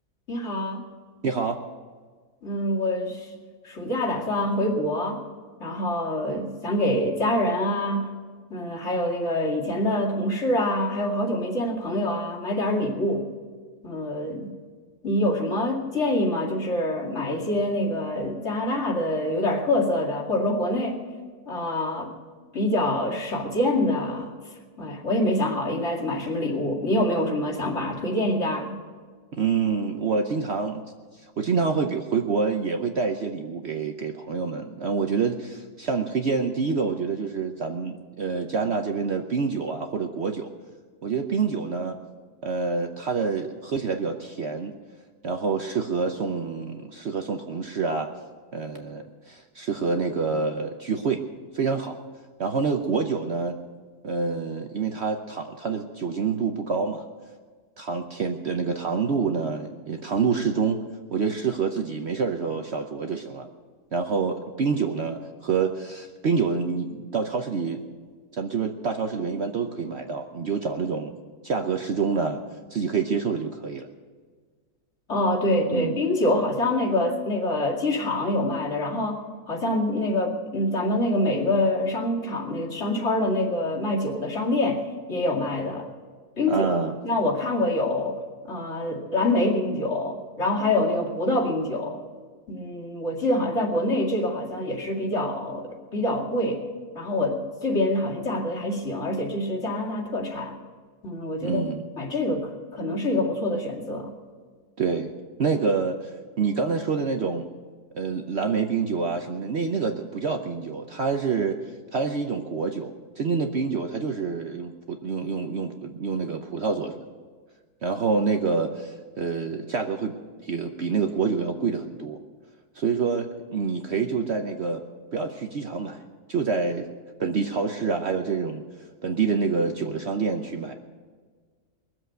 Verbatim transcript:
你好，你好。嗯，我暑暑假打算回国，然后想给家人啊，嗯，还有那个以前的同事啊，还有好久没见的朋友啊，买点儿礼物。呃，你有什么建议吗？就是买一些那个加拿大的有点儿特色的，或者说国内呃比较少见的。哎，我也没想好应该买什么礼物，你有没有什么想法？推荐一下儿。嗯，我经常我经常会给回国也会带一些礼物给给朋友们。嗯，我觉得向你推荐第一个，我觉得就是咱们呃加拿大这边的冰酒啊或者果酒。我觉得冰酒呢，呃，它的喝起来比较甜，然后适合送适合送同事啊，呃，适合那个聚会，非常好。然后那个果酒呢，呃，因为它糖它的酒精度不高嘛。糖甜的那个糖度呢，也糖度适中，我觉得适合自己没事儿的时候小酌就行了。然后冰酒呢，和冰酒你到超市里，咱们这边大超市里面一般都可以买到，你就找那种价格适中的，自己可以接受的就可以了。哦，对对，冰酒好像那个那个机场有卖的，然后好像那个嗯，咱们那个每个商场那个商圈儿的那个卖酒的商店也有卖的冰酒。啊，像我看过有呃蓝莓冰酒，然后还有那个葡萄冰酒。嗯，我记得好像在国内这个好像也是比较比较贵，然后我这边好像价格还行，而且这是加拿大特产。嗯，我觉得嗯。买这个可可能是一个不错的选择。对，那个你刚才说的那种，呃，蓝莓冰酒啊什么的，那那个不叫冰酒，它是它是一种果酒。真正的冰酒，它就是用葡用用用用那个葡萄做出来的。然后那个呃价格会比比那个果酒要贵的很多。所以说你可以就在那个不要去机场买，就在本地超市啊，还有这种本地的那个酒的商店去买。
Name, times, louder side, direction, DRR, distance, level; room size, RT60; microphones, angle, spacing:
voice 1, 0.3-0.8 2.4-3.3 3.6-5.2 5.6-8.1 8.5-13.2 13.8-14.5 15.0-21.0 21.5-22.1 22.5-24.3 24.8-28.8 75.1-79.2 79.5-84.8 85.1-85.9 86.4-86.7 87.0-88.2 88.4-92.0 92.5-96.6 96.9-100.6 101.0-101.6 102.0-104.1, left 1 dB, 45° left, -2 dB, 2.6 m, -25 dB
voice 2, 1.2-1.6 29.3-30.8 31.2-40.5 41.0-42.0 42.4-44.7 45.2-48.1 48.5-51.2 51.5-52.0 52.4-53.6 54.0-57.0 57.8-60.8 61.1-63.5 63.9-67.8 68.3-71.1 71.4-72.4 72.7-73.9 75.7-76.0 86.5-86.9 101.4-101.9 104.8-105.1 105.4-106.1 106.4-107.5 107.9-111.6 111.9-117.0 117.8-120.1 120.4-122.2 122.8-124.8 125.1-126.0 126.3-126.9 127.2-128.6 129.0-130.7, right 5 dB, 50° right, 5 dB, 0.9 m, -27 dB
20.5 x 7.6 x 7.9 m, 1.5 s
omnidirectional pair, 1.6 m